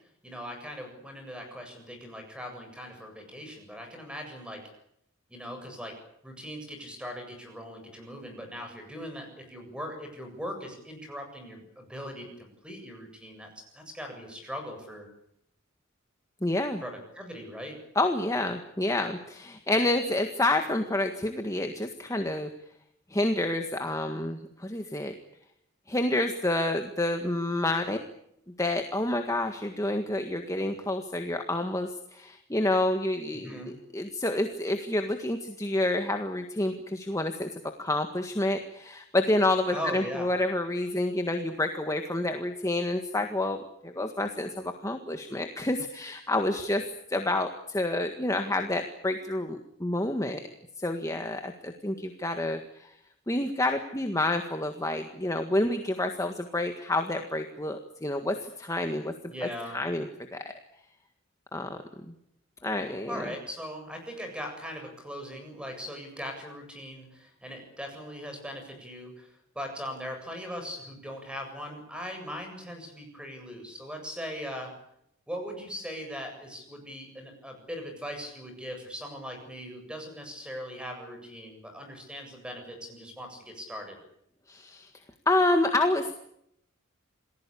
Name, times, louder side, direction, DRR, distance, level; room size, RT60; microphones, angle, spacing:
voice 1, 0.2-4.6 5.3-5.9 6.2-15.1 16.8-17.8 33.3-33.7 39.7-40.3 59.3-59.8 63.1-74.7 75.3-84.0, equal, 5° right, 4 dB, 7.7 m, -40 dB
voice 2, 16.4-16.8 17.9-22.5 23.1-25.1 25.9-28.0 28.6-46.8 47.1-50.4 50.8-52.9 53.3-59.1 59.7-60.4 61.5-61.8 62.1-62.2 62.6-63.3 84.5-84.9 85.2-86.1, left 1 dB, 15° left, 5 dB, 1.7 m, -28 dB
28.0 x 19.5 x 8.6 m, 0.75 s
head